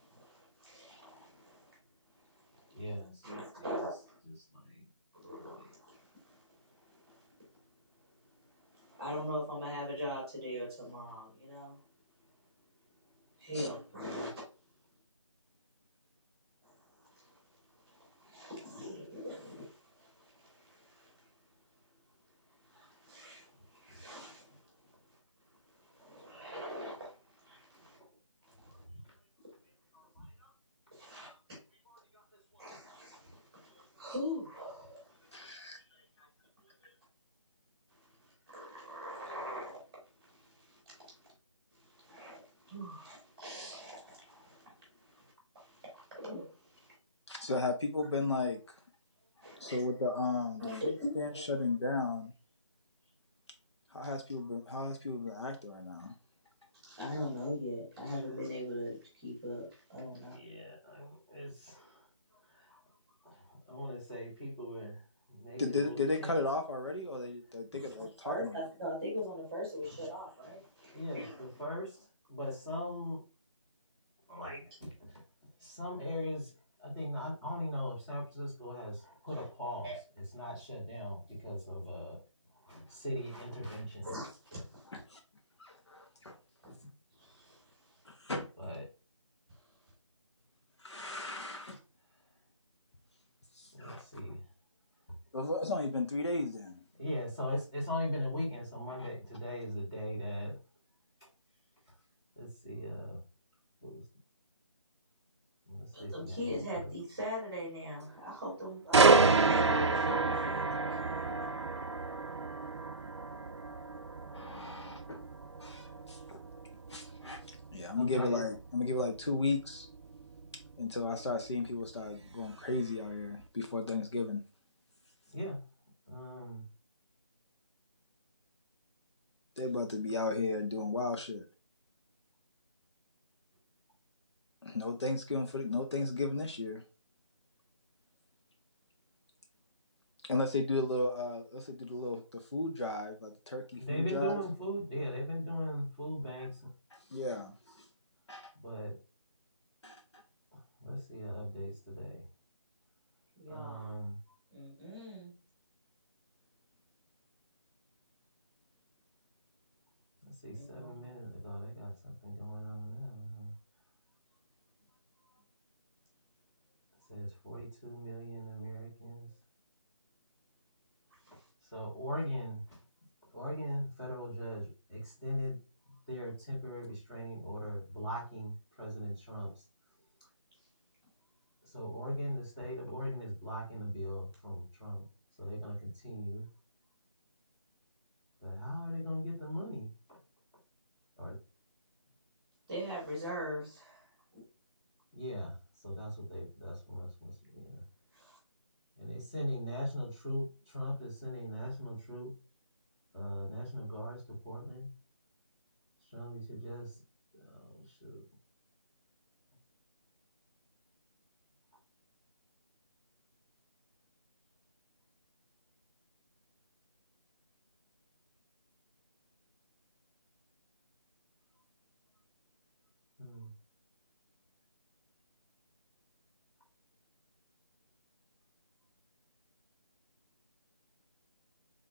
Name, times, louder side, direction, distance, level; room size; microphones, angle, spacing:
voice 1, 0.0-1.8 2.5-4.2 5.2-7.3 8.7-11.8 13.4-14.4 16.6-16.7 17.2-17.3 17.8-21.1 22.7-24.9 25.9-28.0 30.9-31.3 32.6-35.5 38.5-39.8 40.2-41.2 41.8-44.7 45.0-46.9 49.4-49.7 50.6-51.5 56.8-60.4 67.7-71.5 79.3-79.5 79.8-79.9 84.0-84.9 86.6-86.7 87.2-87.6 105.9-111.3 153.4-153.9 154.5-155.3 160.5-161.0 171.3-171.4 192.7-194.0 194.3-194.4 198.1-198.4, equal, 10° right, 1.8 m, -42 dB
voice 2, 2.7-3.8 4.2-4.8 5.2-5.7 23.9-24.0 26.0-26.1 28.6-29.0 29.9-30.5 31.1-31.4 31.9-32.2 32.5-32.9 33.7-33.8 36.8-36.9 60.2-62.0 62.5-62.8 63.2-65.0 65.3-66.4 70.9-73.2 74.3-75.2 75.6-76.5 76.8-79.9 80.3-82.2 82.6-84.1 88.6-88.8 93.7-94.4 97.0-100.6 102.3-103.2 103.8-104.0 105.7-106.9 118.0-118.4 125.3-125.6 126.1-126.6 143.8-146.5 148.6-148.9 150.8-152.2 153.5-154.2 160.2-163.5 167.1-169.3 171.7-172.8 173.3-175.6 175.8-179.5 181.6-185.0 185.4-186.4 188.4-189.9 191.2-191.4 195.1-195.6 195.8-197.8 199.0-202.3 203.1-204.9 206.1-206.9 207.3-208.2 223.2-223.5, equal, 10° left, 1.5 m, -40 dB
voice 3, 35.3-35.8 47.3-48.7 49.6-52.3 53.9-56.2 65.6-68.6 84.9-85.2 85.6-86.4 88.0-88.5 90.8-91.8 93.5-94.0 95.3-96.8 98.9-99.1 114.3-115.2 115.6-116.4 116.9-119.9 120.8-124.4 129.6-131.4 134.6-136.8 140.3-144.3 146.4-146.5 146.9-147.9 148.3-148.5 149.8-150.2, left 3 dB, 60° left, 0.7 m, -35 dB
sound 1, 108.9-122.8 123.2-123.4, right 3 dB, 60° right, 0.5 m, -30 dB
3.7 x 3.5 x 2.7 m
figure-of-eight pair, 165°, 17 cm